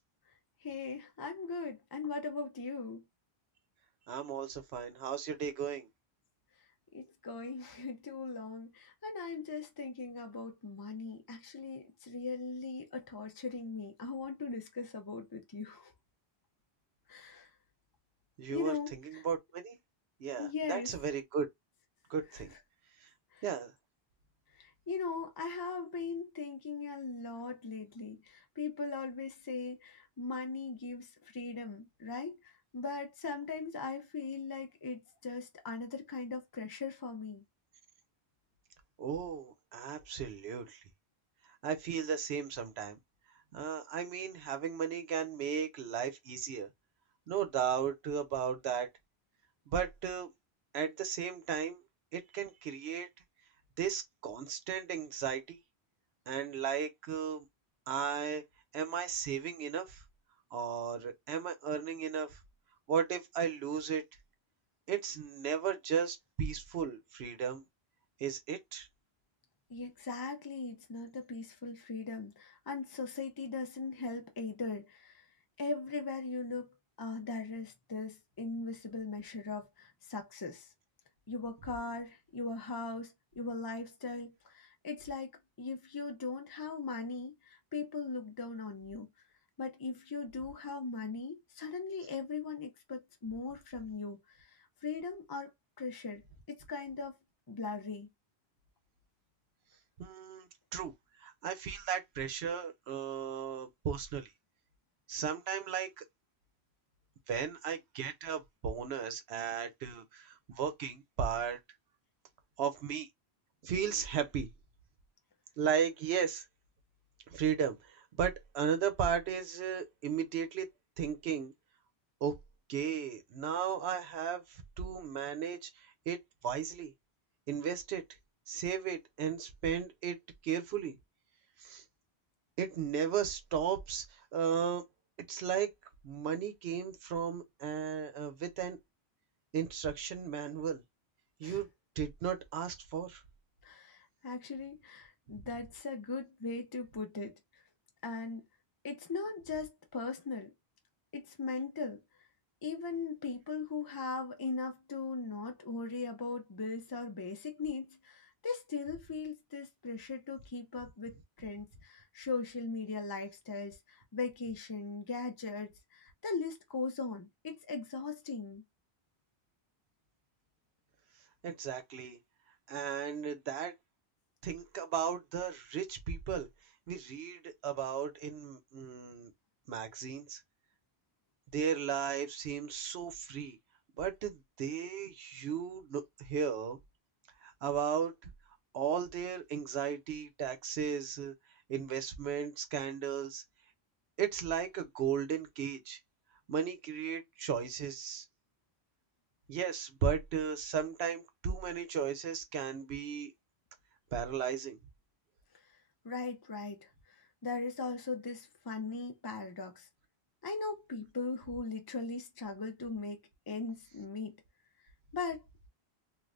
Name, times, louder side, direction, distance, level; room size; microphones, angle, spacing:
voice 1, 0.6-3.0 6.9-15.9 17.1-17.5 18.5-19.3 20.4-20.9 22.3-22.4 23.3-23.4 24.6-37.4 69.7-75.3 75.6-76.7 77.0-80.7 81.3-85.3 85.6-89.1 89.6-95.5 95.8-97.2 97.5-98.1 141.4-141.6 143.6-147.6 148.0-148.4 148.8-150.5 151.1-152.0 152.6-168.6 206.0-209.9 210.4-213.2 213.5-214.4 215.1-215.4, left 4 dB, 35° left, 0.4 m, -39 dB
voice 2, 4.1-5.9 18.4-18.7 19.2-19.8 20.2-21.5 22.1-22.5 23.4-23.7 39.0-40.8 41.6-43.0 43.5-46.7 47.3-48.9 49.7-50.3 50.7-51.8 52.1-53.1 53.8-55.6 56.3-57.4 57.9-58.4 58.7-60.0 60.5-62.4 62.9-64.0 64.9-67.6 68.2-68.9 100.0-100.9 101.2-104.3 105.1-105.9 107.3-111.6 112.6-113.1 113.6-114.5 115.6-116.4 117.3-120.7 121.0-121.5 122.2-122.3 122.7-125.7 126.1-126.9 127.5-128.0 128.5-130.2 130.4-131.0 131.6-131.8 132.6-134.0 134.3-134.8 135.3-135.7 136.0-138.8 139.5-140.8 141.4-141.7 142.0-143.2 171.4-172.2 172.7-173.7 174.4-176.5 176.9-179.3 179.7-180.4 181.5-183.6 184.0-186.8 187.4-188.1 188.7-191.3 191.7-193.4 194.2-196.0 196.5-198.2 199.5-203.3 204.1-204.8, right 7 dB, 80° right, 0.9 m, -35 dB
3.2 x 2.5 x 2.4 m
omnidirectional pair, 1.1 m